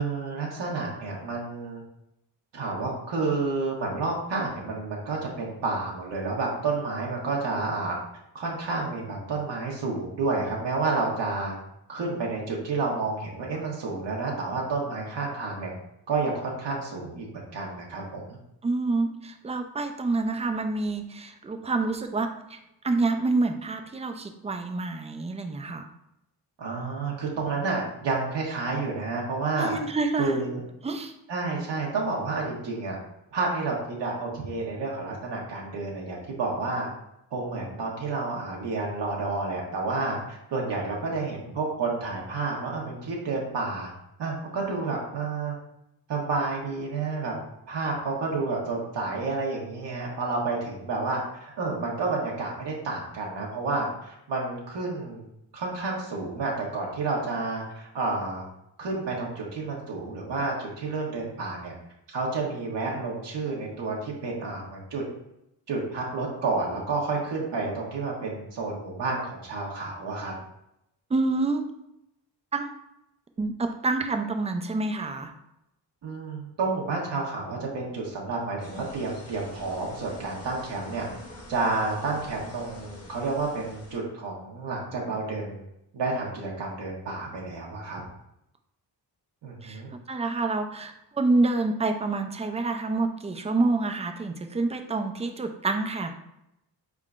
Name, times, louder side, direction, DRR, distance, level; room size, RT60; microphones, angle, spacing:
voice 1, 0.0-1.8 2.5-8.0 8.3-11.5 11.9-15.7 16.1-18.4 26.6-29.7 30.2-30.6 31.3-33.0 33.3-36.9 37.3-43.9 44.2-45.5 46.1-47.3 47.7-55.2 55.5-58.4 58.8-61.7 62.1-65.0 65.7-70.3 76.0-81.1 81.5-85.6 85.9-88.0 89.4-89.9, right 3 dB, 70° right, -3 dB, 1.1 m, -30 dB
voice 2, 18.6-22.6 22.8-25.9 29.6-30.5 30.8-31.1 71.1-71.6 72.5-72.7 73.4-75.3 89.6-96.1, right 3 dB, 15° right, 6 dB, 0.4 m, -27 dB
sound 1, 78.6-84.0, left 1 dB, 35° left, 1.1 m, -46 dB
4.3 x 3.6 x 2.5 m, 0.82 s
cardioid pair, 80°, 44 cm